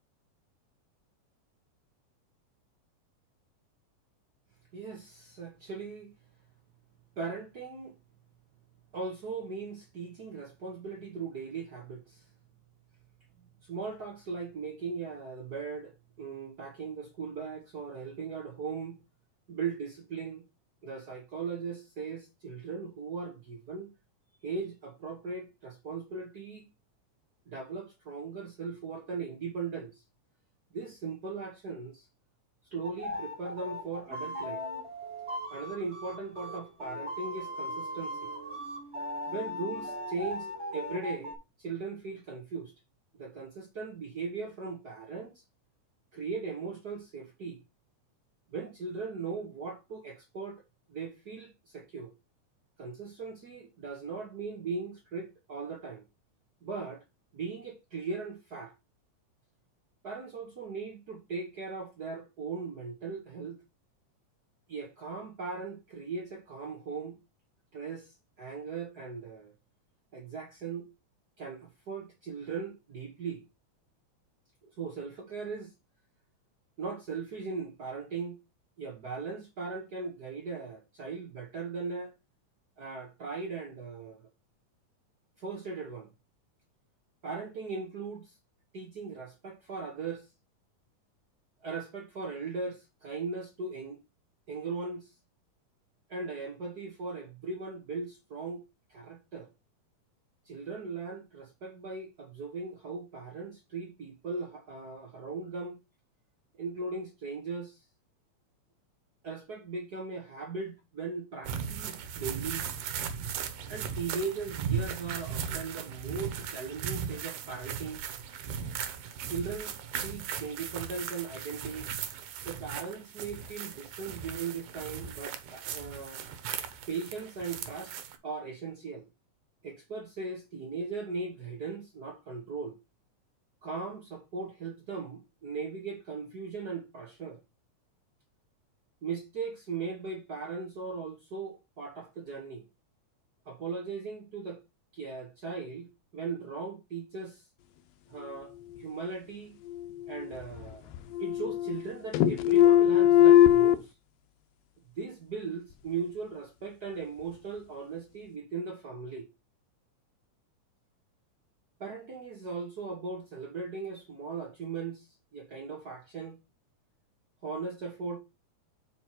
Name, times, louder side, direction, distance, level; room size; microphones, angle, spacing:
voice 1, 4.7-6.1 7.2-7.9 8.9-12.2 13.6-19.0 19.5-20.4 20.8-23.9 24.4-26.6 27.5-30.0 30.7-32.1 32.7-34.6 35.5-38.3 39.3-42.7 43.1-45.4 46.1-47.6 48.5-50.6 50.9-52.1 52.8-56.0 56.6-57.0 57.3-58.7 60.0-63.6 64.7-67.2 67.7-69.5 70.1-70.8 71.4-73.4 74.8-75.7 76.8-78.4 78.8-82.1 82.8-84.3 85.4-86.1 87.2-88.3 88.7-90.3 91.6-94.0 94.5-95.1 96.1-99.5 100.5-105.8 106.6-107.8 109.2-112.6 113.7-118.0 119.3-119.7 120.0-121.9 122.4-126.2 126.9-127.9 128.2-129.0 129.6-132.8 133.6-137.4 139.0-142.6 143.5-144.6 144.9-147.4 148.1-149.5 150.1-150.9 151.2-153.9 155.0-159.2 161.8-166.4 167.4-168.2, right 4 dB, 65° right, 1.0 m, -38 dB
sound 1, 32.8-41.3, left 1 dB, 30° right, 1.4 m, -38 dB
sound 2, 111.4-128.2, right 8 dB, 80° right, 2.4 m, -37 dB
sound 3, 149.7-150.6 150.9-151.9 152.1-153.8, left 12 dB, 80° left, 1.5 m, -21 dB
5.0 x 4.5 x 5.8 m
omnidirectional pair, 3.6 m